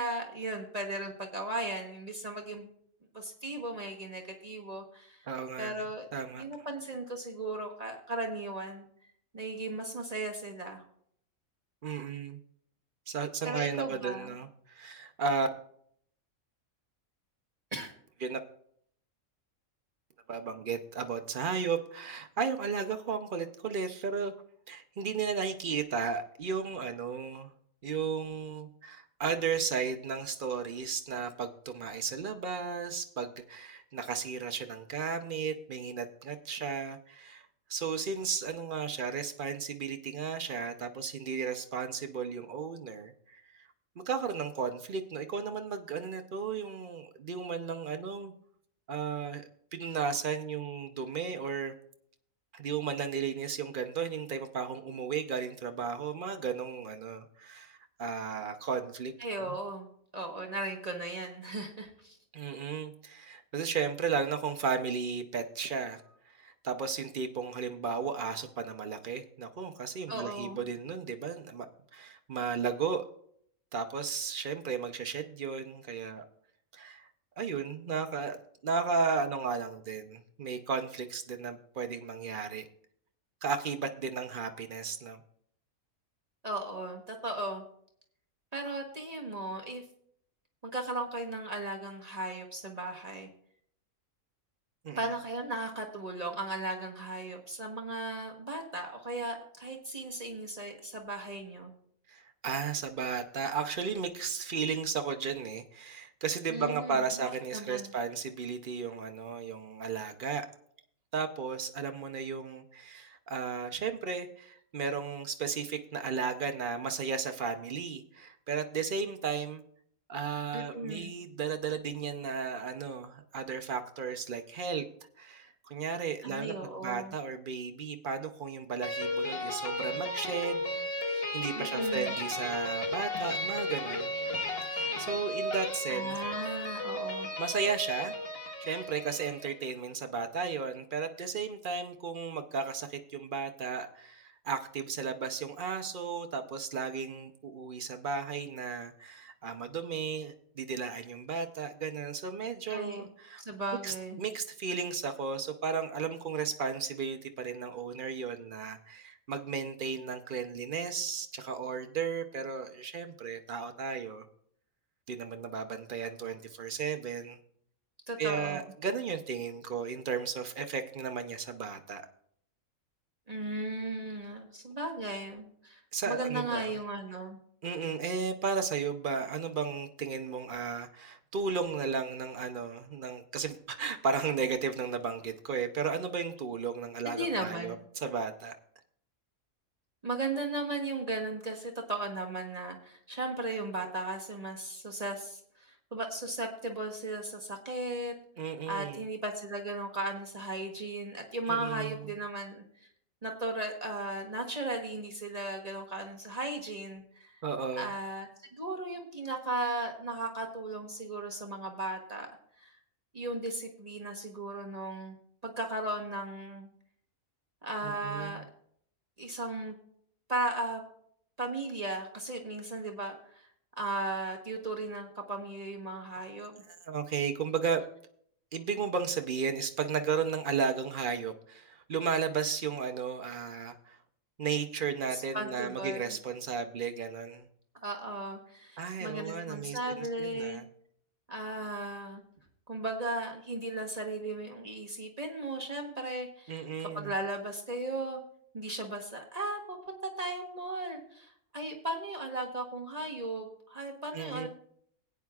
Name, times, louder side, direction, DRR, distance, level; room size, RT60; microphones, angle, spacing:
voice 1, 0.0-2.7 3.1-5.3 5.6-6.1 6.3-8.8 9.3-10.8 13.4-14.4 17.7-17.9 59.2-59.9 60.1-62.2 70.1-70.6 86.4-87.6 88.5-89.8 90.6-93.3 95.0-101.7 106.5-107.9 120.5-121.1 126.2-127.2 131.5-132.1 135.9-137.3 152.7-153.1 153.4-154.2 168.1-168.6 173.3-175.8 176.1-177.4 187.0-187.8 190.0-198.1 198.7-202.9 203.2-207.4 207.8-212.3 212.6-212.8 213.1-215.2 215.4-216.7 217.6-218.4 219.2-219.7 220.3-220.8 221.4-223.4 223.8-226.5 235.1-236.2 237.7-240.6 241.3-242.2 242.7-248.2 248.5-254.5, right 2 dB, 30° right, 1 dB, 1.2 m, -36 dB
voice 2, 5.3-5.8 6.1-6.4 11.8-12.4 13.1-15.5 18.2-18.4 20.3-24.3 24.7-27.5 27.8-43.6 44.0-48.3 48.9-51.7 52.5-59.5 62.3-66.0 66.3-71.7 71.9-73.0 73.7-76.2 76.7-77.1 77.4-78.4 78.6-82.7 83.4-85.2 94.8-95.1 102.1-110.5 111.1-119.6 120.1-124.8 125.2-130.6 131.0-134.1 134.7-136.2 137.4-138.1 138.4-153.4 153.8-164.3 165.1-167.4 168.2-172.0 175.9-176.7 177.6-188.5 198.4-199.0 201.5-202.0 207.4-207.9 217.8-218.4 226.8-227.8 228.5-234.0 234.4-237.5 238.8-240.7 246.5-247.1 254.1-254.5, right 6 dB, 45° right, 6 dB, 0.8 m, -34 dB
sound 1, 128.8-139.6, left 1 dB, 45° left, 1.6 m, -34 dB
16.5 x 9.2 x 2.4 m, 0.65 s
omnidirectional pair, 1.5 m